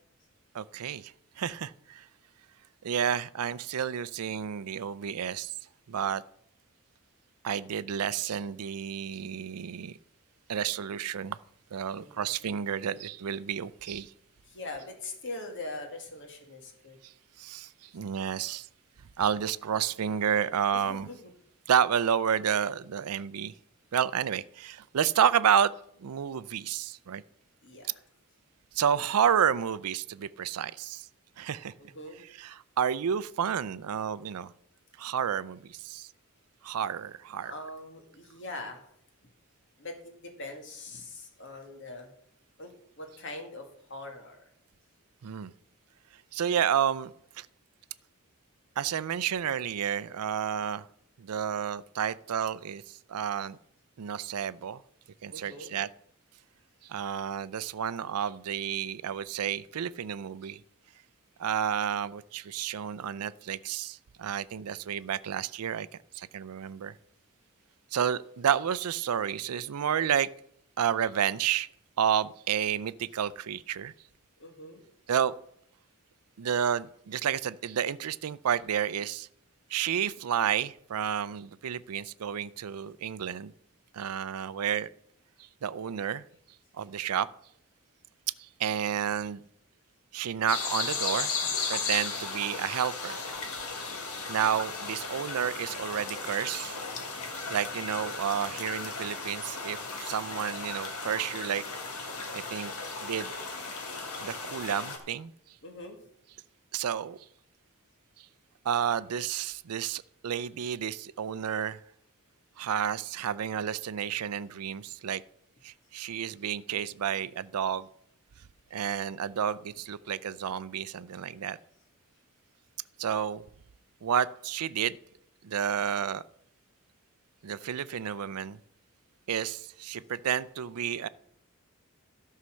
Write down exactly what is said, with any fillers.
Okay. Yeah, I'm still using the O B S, but I did lessen the resolution. Well, cross finger that it will be okay. Yeah, but still the resolution is good. Yes, I'll just cross finger. Um, that will lower the the M B. Well, anyway, let's talk about movies, right? Yeah. So horror movies, to be precise. Mm-hmm. Are you fun of you know horror movies? Horror, horror. Um, yeah, but it depends on the on what kind of horror. Hmm. So yeah, um, as I mentioned earlier, uh, the title is uh, Nocebo. You can search Mm-hmm. that. Uh, that's one of the I would say Filipino movie, uh, which was shown on Netflix. Uh, I think that's way back last year. I can I can remember. So that was the story. So it's more like a revenge of a mythical creature. Mm-hmm. So the just like I said, the interesting part there is she fly from the Philippines going to England, uh, where the owner of the shop, and she knocked on the door, pretend to be a helper. Now this owner is already cursed. Like you know, uh, here in the Philippines, if someone you know curse you, like I think did the kulam thing. Mm-hmm. So uh, this this lady, this owner, has having hallucination and dreams like she is being chased by a dog, and a dog it's look like a zombie, something like that. So what she did, the the Filipino woman, is she pretend to be a,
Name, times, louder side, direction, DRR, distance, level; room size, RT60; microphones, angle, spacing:
voice 1, 0.5-2.1 2.8-5.5 5.9-6.2 7.4-10.0 10.5-11.4 11.7-14.1 17.0-17.1 17.4-18.7 19.2-21.1 21.7-23.5 23.9-25.7 26.0-27.2 28.8-31.1 31.4-31.7 32.4-34.5 35.0-36.1 36.6-37.5 45.2-45.5 46.3-47.5 48.8-50.8 51.2-53.6 54.0-54.8 55.2-55.9 56.9-60.6 61.4-65.9 66.1-66.9 67.9-70.3 70.8-71.7 72.0-73.9 75.1-75.3 76.4-79.3 79.7-83.5 83.9-84.9 85.6-86.2 86.8-87.3 88.4-89.4 90.1-91.3 91.7-93.2 94.1-96.8 97.3-101.6 102.3-102.7 103.0-103.3 104.2-105.3 106.7-107.2 108.6-111.8 112.6-115.2 115.6-117.9 118.7-121.6 123.0-123.4 124.0-125.0 125.4-126.2 127.4-128.6 129.3-131.1, right 8 dB, 85° right, 18 dB, 0.4 m, -30 dB
voice 2, 14.5-17.0 20.7-21.2 27.6-27.9 31.8-32.2 37.4-38.8 39.8-42.1 42.6-44.4 55.3-55.7 74.4-74.8 105.6-106.0, left 2 dB, 55° left, 4 dB, 2.0 m, -42 dB
sound 1, 90.5-105.0, left 4 dB, 80° left, 1.8 m, -35 dB
13.0 x 5.7 x 6.3 m, 0.72 s
head